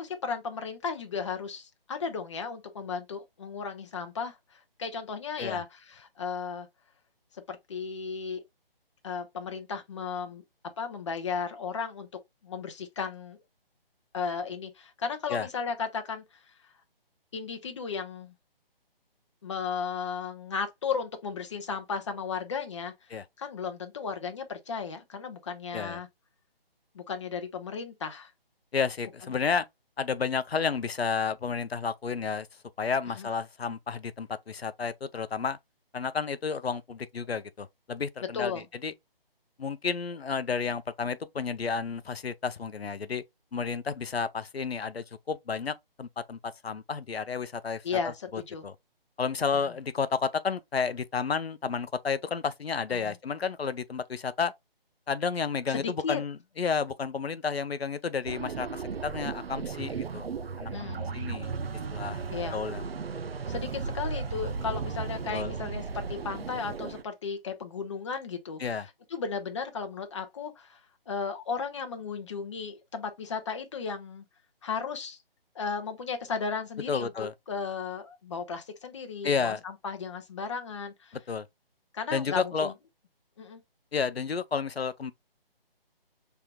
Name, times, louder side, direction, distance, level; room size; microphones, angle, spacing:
voice 1, 0.0-6.7 7.3-8.4 9.0-10.4 10.8-12.1 12.4-13.4 14.1-16.4 17.3-18.3 19.4-22.9 23.4-26.1 26.9-28.3 33.2-33.3 38.3-38.7 47.8-48.6 52.9-53.2 55.7-56.2 60.7-61.0 62.3-62.6 63.5-70.8 71.1-74.2 74.6-75.2 75.5-81.2 81.9-82.7 83.4-83.6, left 5 dB, 30° left, 0.8 m, -35 dB
voice 2, 28.7-29.6 30.0-32.5 32.8-35.6 35.9-38.5 38.8-38.9 39.6-43.2 43.5-48.7 49.2-54.5 55.1-60.3 60.6-60.9 61.1-61.5 61.9-62.2 62.5-62.8 65.3-65.5 68.6-68.9 76.9-77.3 79.2-79.6 81.3-81.5 82.1-82.7 83.9-85.1, left 5 dB, 85° left, 0.6 m, -31 dB
sound 1, 58.2-67.0, right 5 dB, 75° right, 0.6 m, -35 dB
5.6 x 3.4 x 2.2 m
figure-of-eight pair, 150°, 30 cm